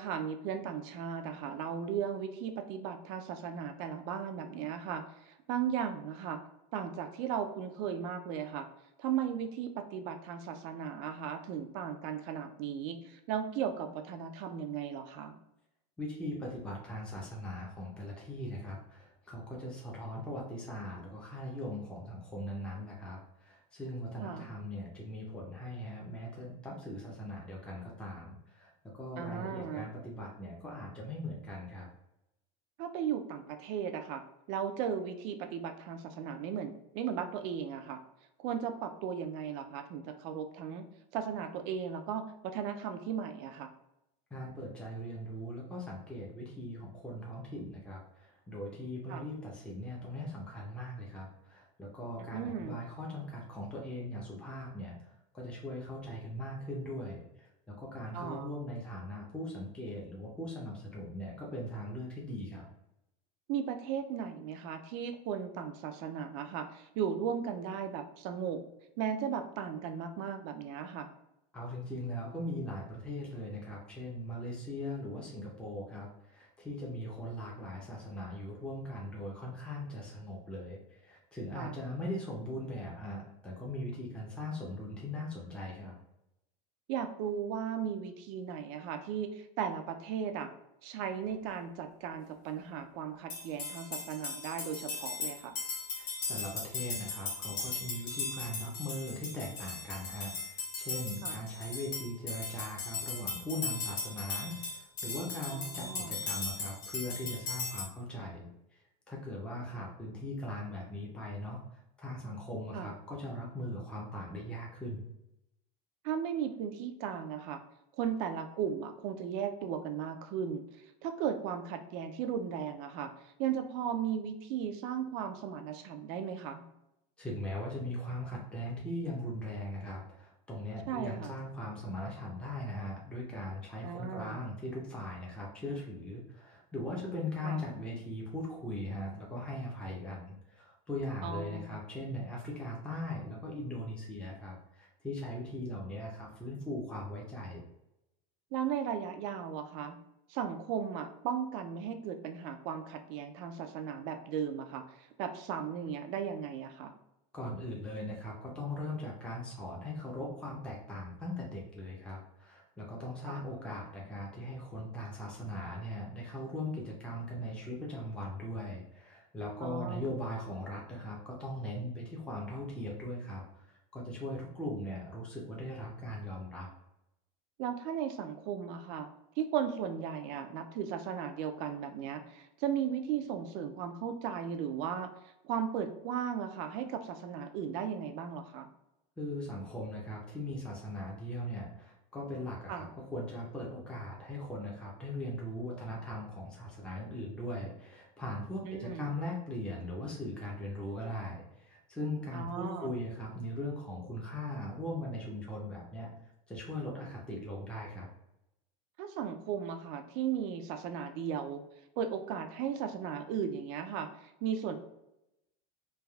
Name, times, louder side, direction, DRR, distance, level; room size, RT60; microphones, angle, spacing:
voice 1, 0.0-6.4 6.7-8.7 9.0-15.3 24.2-24.5 29.2-29.9 32.8-34.2 34.5-38.0 38.4-40.8 41.1-43.7 49.1-49.3 52.3-52.8 58.1-58.5 63.5-68.6 69.0-71.1 81.5-81.8 86.9-90.5 90.8-95.5 101.2-101.4 105.5-106.2 112.7-112.9 116.0-117.6 118.0-120.6 121.0-123.1 123.4-126.7 130.9-131.4 133.8-134.4 137.4-137.6 141.2-141.8 148.5-150.0 150.3-156.9 163.3-163.4 169.6-170.1 177.6-179.1 179.4-185.1 185.4-188.7 192.7-192.9 198.7-199.1 202.3-202.9 209.0-211.6 212.0-214.7, right 8 dB, 60° right, 8 dB, 0.4 m, -36 dB
voice 2, 16.0-31.9 44.3-62.7 71.5-85.9 96.0-108.5 109.1-111.6 112.0-115.0 127.2-147.6 157.3-176.7 189.2-206.1 206.5-208.1, left 1 dB, 5° left, -3 dB, 0.6 m, -40 dB
sound 1, 93.3-107.8, left 4 dB, 80° left, 1.3 m, -38 dB
3.3 x 2.3 x 2.3 m, 0.86 s
supercardioid pair, 135°, 21 cm